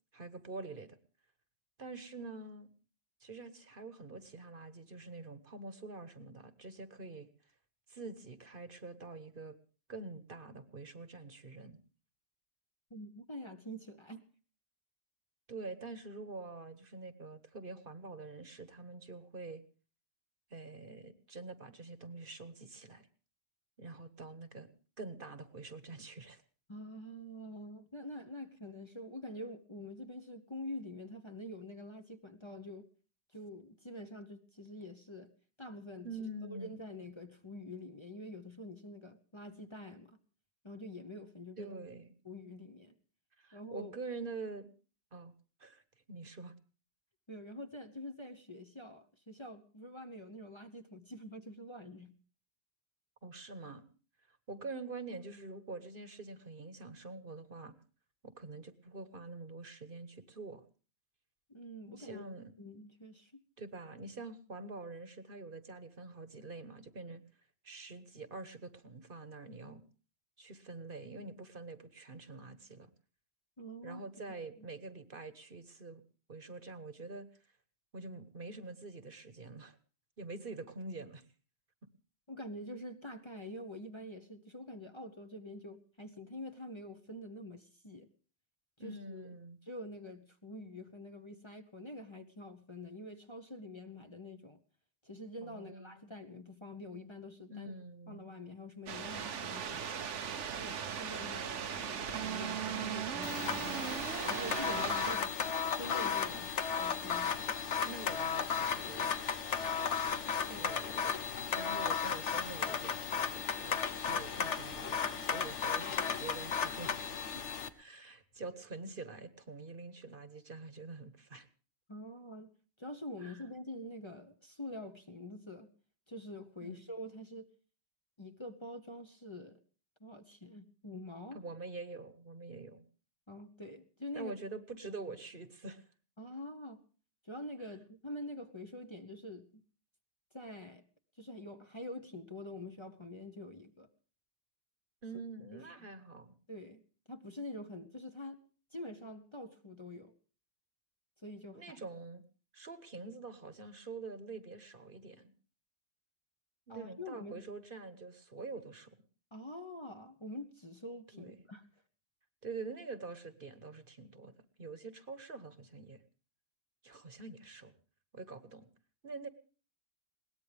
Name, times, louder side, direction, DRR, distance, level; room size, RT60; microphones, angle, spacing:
voice 1, 0.1-1.0 1.8-2.7 3.2-7.3 7.9-9.6 9.9-11.8 15.5-19.6 20.5-23.1 23.8-24.7 25.0-26.4 36.0-36.7 41.6-42.1 43.4-44.7 45.1-45.3 45.6-45.8 46.1-46.5 53.2-53.8 54.3-57.7 58.2-60.6 61.9-62.5 63.6-67.2 67.6-69.8 70.4-72.9 73.8-76.0 76.3-77.3 77.9-79.8 80.2-81.2 88.8-89.6 95.4-96.0 97.5-98.2 101.2-101.8 106.3-106.4 107.8-109.2 110.6-111.1 111.5-113.8 114.0-116.9 117.8-121.5 123.2-123.4 126.6-126.8 131.3-132.8 134.1-135.8 145.0-146.3 151.5-152.2 152.5-155.3 156.7-159.0 161.1-161.4 162.4-164.3 164.6-166.0 166.8-167.7 168.1-168.7 169.0-169.3, right 3 dB, 50° right, 12 dB, 1.4 m, -46 dB
voice 2, 12.9-14.2 26.7-32.9 33.3-35.3 35.6-36.1 36.4-40.2 40.6-41.8 42.2-43.0 43.5-43.9 47.3-52.2 61.5-62.2 62.6-63.3 73.6-74.0 74.6-74.7 82.3-88.1 88.8-89.3 89.6-94.6 95.0-97.7 98.1-100.2 100.6-105.4 105.8-107.5 110.5-110.7 121.9-122.5 122.8-125.7 126.1-127.5 128.2-129.6 130.0-131.4 133.3-134.3 134.8-135.2 136.2-136.8 137.2-139.6 140.3-140.8 141.2-143.9 145.5-145.6 146.5-146.8 147.1-148.4 148.7-150.1 151.2-151.8 156.7-157.4 159.3-161.7, left 1 dB, 25° left, 6 dB, 1.0 m, -46 dB
sound 1, 98.9-105.1, right 7 dB, 85° right, 1.3 m, -38 dB
sound 2, 103.2-117.7, left 6 dB, 80° left, 1.4 m, -35 dB
21.5 x 18.0 x 3.4 m, 0.37 s
omnidirectional pair, 1.2 m